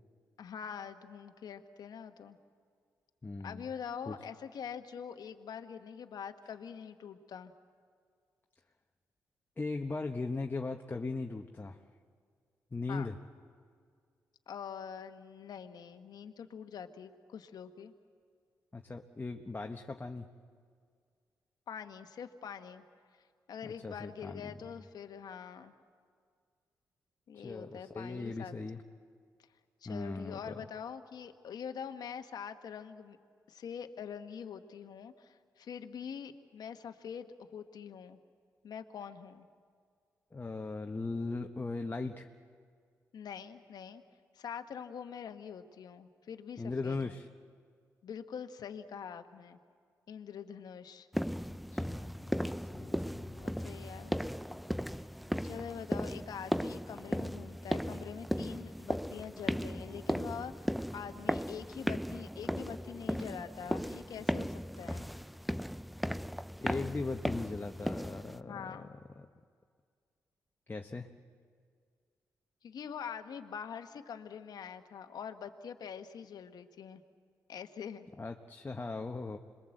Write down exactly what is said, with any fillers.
हाँ, ढूंढ के रखते हैं ना वो तो। अब ये हम्म। बताओ, पूछ। ऐसा क्या है जो एक बार गिरने के बाद कभी नहीं टूटता? एक बार गिरने के बाद कभी नहीं टूटता। नींद। हाँ। और नहीं नहीं, नींद तो टूट जाती है कुछ लोगों की। अच्छा, एक बारिश का पानी। पानी, सिर्फ पानी। अगर एक अच्छा, बार सिर्फ गिर पानी। गया तो फिर हाँ, यही होता चलो है सही है, पानी के ये भी सही साथ। है। चलो ठीक है, हम्म, और बताओ। बताओ कि ये बताओ, मैं सात रंग म- से रंगी होती हूँ, फिर भी मैं सफेद होती हूँ। मैं कौन हूँ? अ, ल- अ, लाइट। नहीं नहीं, सात रंगों में रंगी होती हूँ फिर भी सफेद हूँ। इंद्रधनुष। बिल्कुल सही कहा आपने, इंद्रधनुष। सही है। चलो ये बताओ, एक आदमी कमरे में घूमता है, कमरे में तीन बत्तियां जल रही हैं, लेकिन वह आदमी एक ही बत्ती एक भी बत्ती नहीं जलाता। ये कैसे हो सकता है? एक भी बत्ती नहीं जलाता। हाँ, कैसे? क्योंकि वो आदमी बाहर से कमरे में आया था और बत्तियां पहले से ही जल रही थी, ऐसे। अच्छा, ओ।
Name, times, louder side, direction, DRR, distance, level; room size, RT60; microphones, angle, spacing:
voice 1, 0.4-2.4 3.4-7.5 12.9-13.1 14.5-17.9 21.7-22.8 23.5-25.7 27.3-28.5 29.8-33.2 33.5-38.2 38.6-39.5 43.1-44.0 44.3-47.2 48.0-49.6 50.1-51.1 53.3-54.2 55.0-55.1 55.4-65.0 68.5-68.9 72.6-77.0 77.5-78.1, left 7 dB, 70° left, 8 dB, 1.3 m, -44 dB
voice 2, 3.2-3.7 4.1-4.2 9.6-11.8 12.7-13.2 18.7-20.3 23.6-24.6 27.3-28.8 29.8-30.6 40.3-42.3 46.6-47.3 51.5-53.4 66.6-68.9 69.2-69.3 70.7-71.1 78.2-79.4, left 3 dB, 30° left, 3 dB, 1.3 m, -39 dB
sound 1, 51.1-68.4, equal, ahead, 0.7 m, -36 dB
26.5 x 21.5 x 7.9 m, 2.1 s
supercardioid pair, 50°, 7 cm